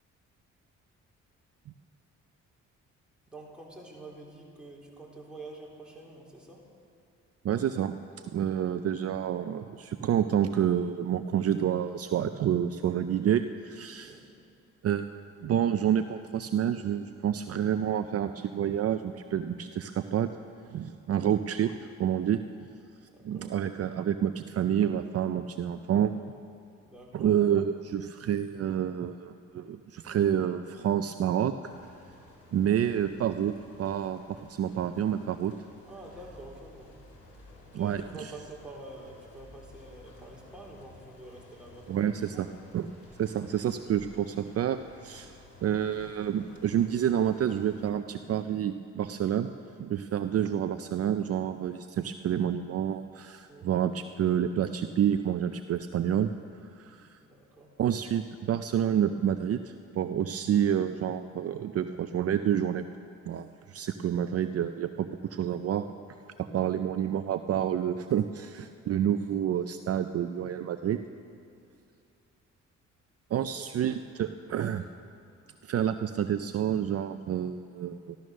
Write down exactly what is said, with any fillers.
Donc, comme ça, tu m'avais dit que tu comptais voyager prochainement, c'est ça? Ouais, c'est ça. Euh, déjà, je suis content que mon congé doit soit être soit validé. Euh, bon, j'en ai pour trois semaines. Je, je pense vraiment à faire un petit voyage, un petit peu, une petite escapade, un road trip, comme on dit, D'accord, avec, avec ma petite famille, ma femme, mon petit enfant. d'accord, Euh, je ferai, euh, je ferai euh, France-Maroc, mais euh, par route, pas, pas forcément par avion, mais par route. Ah, d'accord, je vois. Genre, Ouais, tu vas passer par, euh, tu vas passer euh, par l'Espagne, genre, tu veux rester là-bas ouais, c'est ça. tranquillement. C'est ça, c'est ça ce que je pense à faire. Euh, je me disais dans ma tête, je vais faire un petit Paris-Barcelone. Je vais faire deux jours à Barcelone, genre visiter un petit peu les monuments, voir un petit peu les plats typiques, manger un petit peu espagnol. D'accord. Ensuite, Barcelone-Madrid, pour aussi euh, genre euh, deux, trois journées, deux journées. Voilà. Je sais que Madrid, il n'y a, il y a pas beaucoup de choses à voir, à part les monuments, à part le, le nouveau euh, stade du Real Madrid. Ensuite, faire la Costa del Sol, genre euh,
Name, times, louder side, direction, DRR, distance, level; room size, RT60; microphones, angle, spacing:
voice 1, 3.3-6.6 14.1-14.2 23.1-23.5 26.8-27.3 32.5-32.6 35.9-37.0 37.7-42.4 53.5-53.7 57.2-57.7 66.5-66.7 73.6-73.7, right 2 dB, 5° right, -3 dB, 3.6 m, -47 dB
voice 2, 7.4-7.9 8.3-14.2 14.8-15.1 15.4-20.3 20.7-22.4 23.2-26.1 27.1-31.7 32.5-33.5 33.8-34.2 34.5-35.5 37.7-38.3 41.9-42.5 42.7-42.9 43.2-49.5 49.8-56.3 56.8-57.2 57.8-62.8 63.3-65.9 66.4-71.0 73.3-74.9 75.6-78.2, right 9 dB, 50° right, 9 dB, 0.6 m, -28 dB
sound 1, 31.6-47.9, left 2 dB, 85° left, 3.7 m, -55 dB
14.5 x 12.5 x 6.4 m, 2.5 s
cardioid pair, 90°, 30 cm